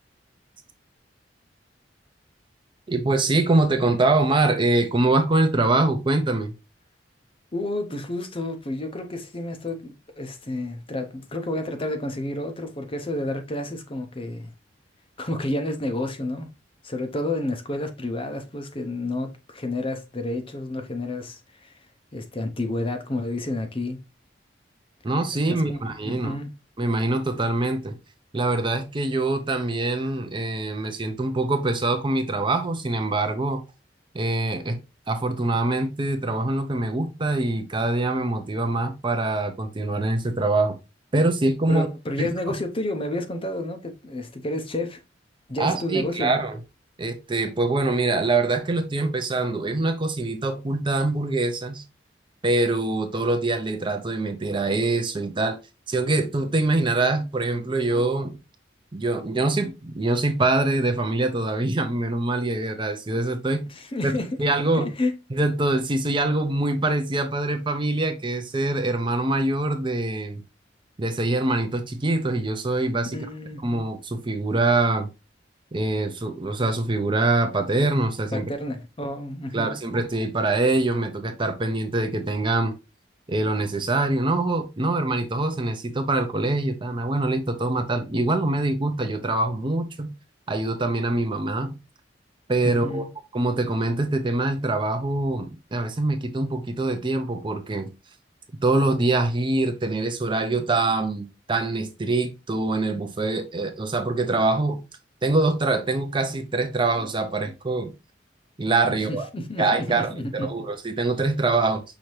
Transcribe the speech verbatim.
Y pues sí, como te contaba Omar, eh, ¿cómo vas con el trabajo? Cuéntame. Uy, pues justo, pues yo creo que sí me estoy, este, tra- creo que voy a tratar de conseguir otro, porque eso de dar clases como que, como que ya no es negocio, ¿no? Sobre todo en escuelas privadas, pues que no generas derechos, no generas, este, antigüedad, como le dicen aquí. No, sí, Entonces, me como, imagino, ujú, me imagino totalmente. La verdad es que yo también eh, me siento un poco pesado con mi trabajo, sin embargo, eh, es- afortunadamente trabajo en lo que me gusta y cada día me motiva más para continuar en ese trabajo. Pero sí es como... Pero, pero ya es negocio tuyo, me habías contado, ¿no? Que, este, que eres chef, ya es Ah, tu sí, negocio. claro. Este, pues bueno, mira, la verdad es que lo estoy empezando. Es una cocinita oculta de hamburguesas, pero todos los días le trato de meter a eso y tal. Si o que tú te imaginarás, por ejemplo, yo, yo, yo no soy, yo no soy padre de familia todavía, menos mal y agradecido de eso estoy, pero soy algo, de todo, sí soy algo muy parecido a padre de familia, que es ser hermano mayor de, de seis hermanitos chiquitos, y yo soy básicamente Mm, como su figura eh, su, o sea, su figura paterna, o sea, siempre, paterna. Oh, claro, ujú. siempre estoy ahí para ellos, me toca estar pendiente de que tengan eh, lo necesario, no, Jo- no, hermanito José, necesito para el colegio, tal, ah, bueno, listo, toma, tal, igual no me disgusta, yo trabajo mucho, ayudo también a mi mamá, Ujú. pero como te comento, este tema del trabajo a veces me quita un poquito de tiempo porque todos los días ir, tener ese horario tan, tan estricto en el buffet, eh, o sea, porque trabajo, tengo dos, tra- tengo casi tres trabajos, o sea, parezco Larry o ay, Carlos, te lo juro, sí, tengo tres trabajos.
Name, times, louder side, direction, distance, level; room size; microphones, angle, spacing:
voice 1, 2.9-6.5 25.0-26.4 26.8-27.9 28.3-33.6 34.1-34.8 35.1-40.8 41.1-41.9 42.2-42.5 45.6-46.6 47.0-51.8 52.4-55.6 55.9-58.3 58.9-63.7 64.0-64.1 64.4-64.9 65.3-70.4 71.0-73.2 73.6-75.1 75.7-78.5 79.5-82.7 83.3-90.1 90.5-91.8 92.5-93.0 93.3-97.9 98.6-104.8 105.2-107.9 108.6-109.3 109.6-111.8, right 2 dB, 25° right, 0.6 m, -24 dB
voice 2, 7.5-14.5 15.2-16.5 16.8-21.8 22.1-24.0 25.5-25.8 26.1-26.5 41.7-45.0 45.5-46.3 63.7-64.4 64.8-65.2 73.1-73.6 78.3-79.8 92.6-93.1 109.1-110.5, left 1 dB, 30° left, 0.7 m, -30 dB
5.8 x 2.8 x 3.1 m
head